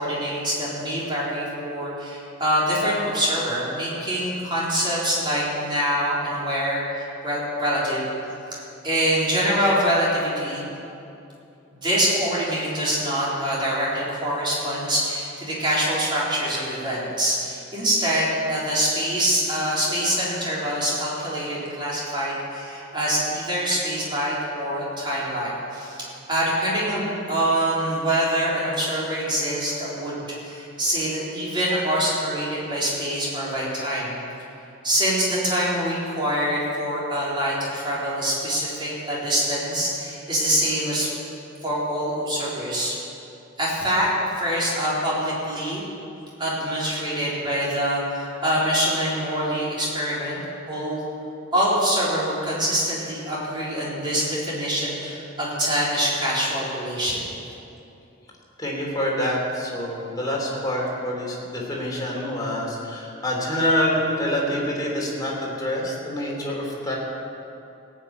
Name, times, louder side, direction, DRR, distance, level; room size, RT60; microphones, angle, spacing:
voice 1, 0.0-8.0 8.8-10.7 11.7-30.2 30.4-34.1 34.8-41.1 41.6-42.9 43.6-44.1 44.4-45.8 46.4-50.4 50.7-51.0 51.5-57.3, equal, 25° right, -7 dB, 3.7 m, -25 dB
voice 2, 58.6-67.0, left 1 dB, 20° left, -3 dB, 2.9 m, -26 dB
18.0 x 6.4 x 8.9 m, 2.8 s
head